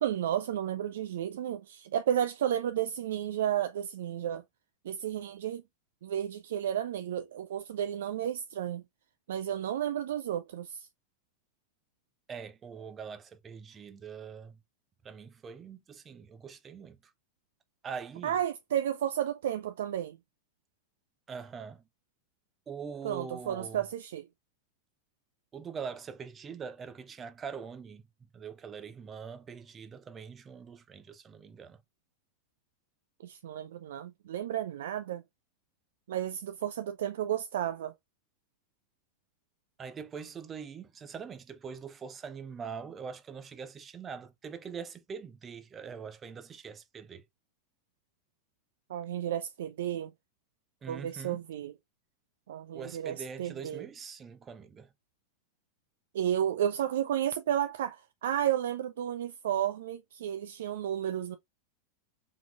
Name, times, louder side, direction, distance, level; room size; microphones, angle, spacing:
voice 1, 0.0-4.4 4.8-5.6 6.0-8.8 9.3-10.9 18.2-20.2 23.0-24.3 33.2-35.2 36.1-37.9 48.9-50.1 50.9-51.7 52.5-53.9 56.1-61.4, right 10 dB, 60° right, 0.4 m, -32 dB
voice 2, 12.3-14.6 15.0-17.0 17.8-18.4 21.3-21.8 22.7-23.8 25.5-28.0 28.3-31.8 39.8-47.2 50.8-51.4 52.7-54.9, right 6 dB, 20° right, 0.7 m, -43 dB
4.5 x 3.8 x 2.4 m
figure-of-eight pair, 90°, 0 cm